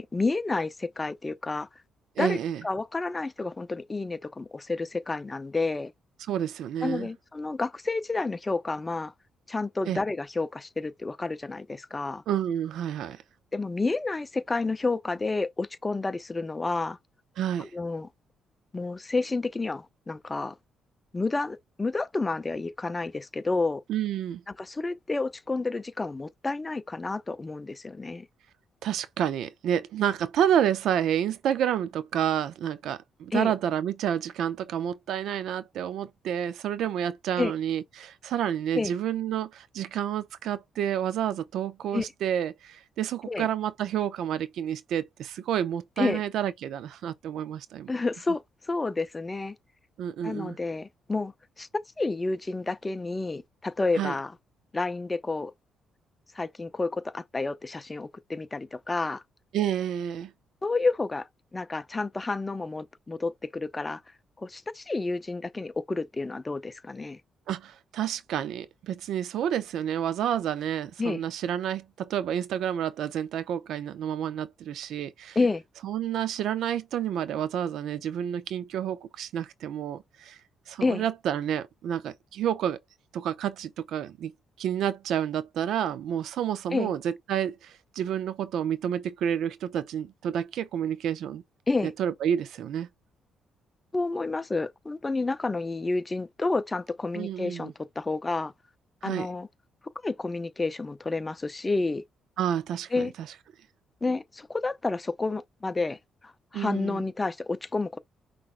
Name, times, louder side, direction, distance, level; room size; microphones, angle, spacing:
voice 1, 0.0-1.7 2.2-2.4 2.6-5.9 6.8-9.1 9.5-12.2 13.5-17.0 17.6-18.1 18.7-20.6 21.1-23.8 24.6-28.3 33.3-33.5 37.4-37.5 38.7-38.9 41.9-42.0 43.3-43.5 46.0-46.2 47.9-49.6 50.2-51.7 52.0-54.3 54.7-55.5 56.3-59.2 60.6-64.0 64.4-67.2 71.0-71.2 75.4-75.6 80.8-81.1 86.7-86.9 91.7-91.9 93.9-98.5 99.0-99.5 100.0-102.0 102.9-103.1 104.0-108.0, left 3 dB, 20° left, 0.6 m, -30 dB
voice 2, 2.2-2.6 6.3-7.1 9.9-10.0 12.3-13.2 17.4-17.7 23.9-24.4 28.8-47.9 50.0-50.6 54.0-54.1 59.5-60.3 67.5-75.4 75.8-80.4 80.7-82.8 83.1-84.3 84.6-91.4 91.8-92.9 97.1-97.7 99.0-99.3 102.4-103.3 106.5-107.0, right 10 dB, 75° right, 0.5 m, -29 dB
5.8 x 3.1 x 2.5 m
cardioid pair, 90°, 0 cm